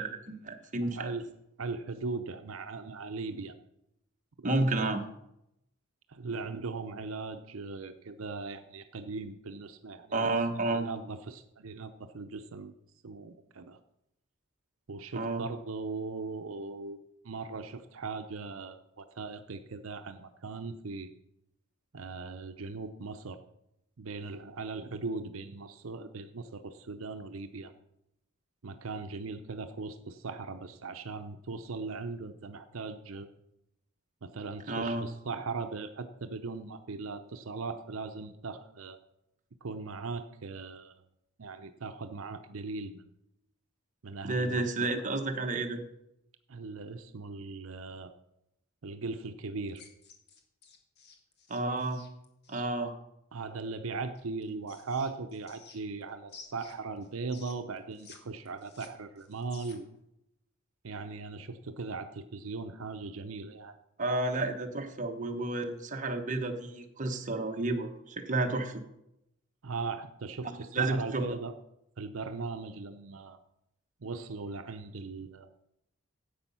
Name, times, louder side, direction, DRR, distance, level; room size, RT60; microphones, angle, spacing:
voice 1, 0.0-1.1 4.4-5.0 10.1-10.9 15.1-15.4 34.7-35.1 44.2-45.8 51.5-52.0 52.5-52.9 64.0-68.8 70.4-71.2, right 2 dB, 40° right, 4 dB, 1.1 m, -31 dB
voice 2, 0.8-1.3 1.6-3.5 4.4-4.5 6.1-10.3 10.7-12.7 13.0-13.8 14.9-17.0 17.2-21.1 21.9-23.4 24.0-27.7 28.6-33.3 34.2-39.0 39.6-41.0 41.4-43.1 44.0-44.9 46.5-48.1 48.8-49.8 53.3-59.9 60.8-63.8 69.6-71.5 72.0-73.4 74.0-75.5, right 4 dB, 85° right, 8 dB, 0.7 m, -39 dB
sound 1, 49.7-52.7 54.1-56.0 56.3-58.2 58.4-60.0, left 5 dB, 55° left, 1.6 m, -54 dB
10.5 x 8.2 x 5.5 m, 0.82 s
head